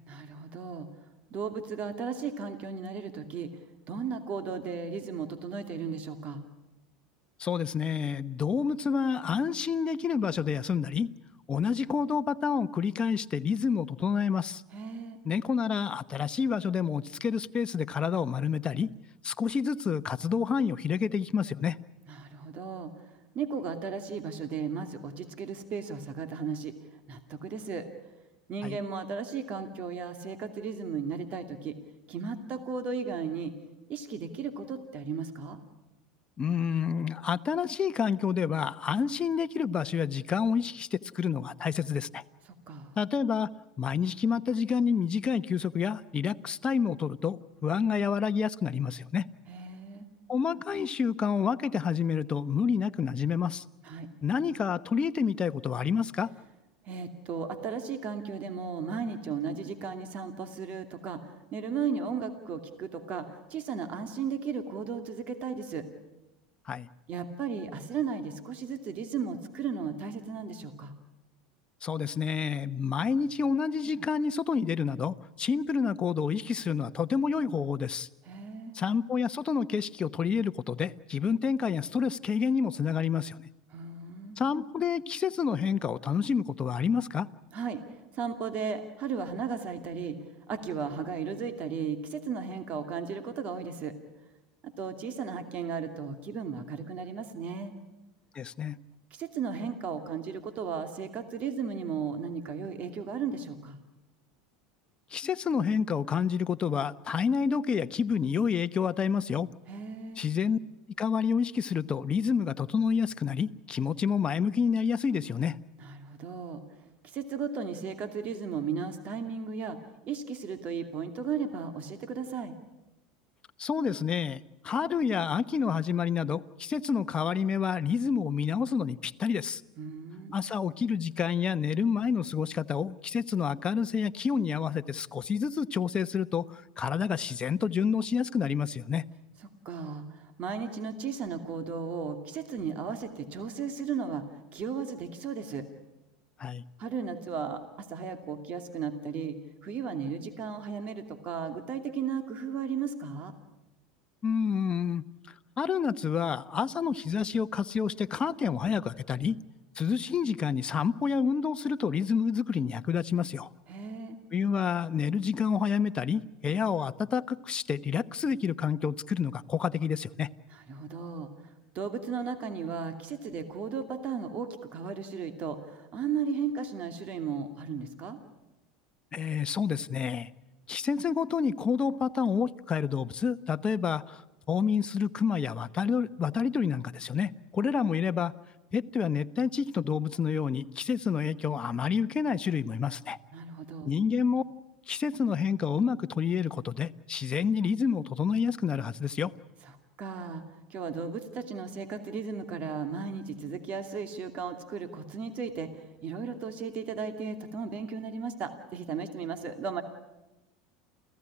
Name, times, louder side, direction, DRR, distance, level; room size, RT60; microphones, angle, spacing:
voice 1, 0.1-0.9 1.3-3.5 3.9-6.4 14.7-15.2 22.1-26.7 27.1-27.9 28.5-31.8 32.1-33.5 33.9-35.6 42.7-42.9 49.5-50.1 53.8-54.1 56.8-65.9 67.1-70.9 78.3-78.8 83.7-84.4 87.5-94.0 94.6-97.7 99.1-103.8 109.7-110.2 115.8-116.6 117.0-119.8 120.0-122.6 129.8-130.4 139.6-145.7 146.8-153.3 163.7-164.2 170.5-171.3 171.7-178.2 193.3-193.9 200.0-200.4 200.7-209.8, right 6 dB, 45° right, 7 dB, 2.5 m, -35 dB
voice 2, 7.4-11.1 11.5-14.6 15.2-18.9 19.2-21.8 28.6-28.8 36.4-42.2 43.0-43.5 43.8-49.3 50.3-53.6 54.2-56.3 66.7-66.9 71.8-78.1 78.7-83.4 84.4-87.3 98.3-98.8 105.1-109.5 110.2-110.6 111.0-115.6 123.6-129.6 130.3-139.0 146.4-146.6 154.2-159.4 159.8-163.5 164.3-170.3 179.1-180.3 180.7-184.2 184.5-188.3 188.7-193.2 193.8-194.4 194.9-199.3, left 6 dB, 30° left, 11 dB, 1.0 m, -29 dB
29.5 x 16.0 x 9.8 m, 1.0 s
hypercardioid pair, 85°, 4 cm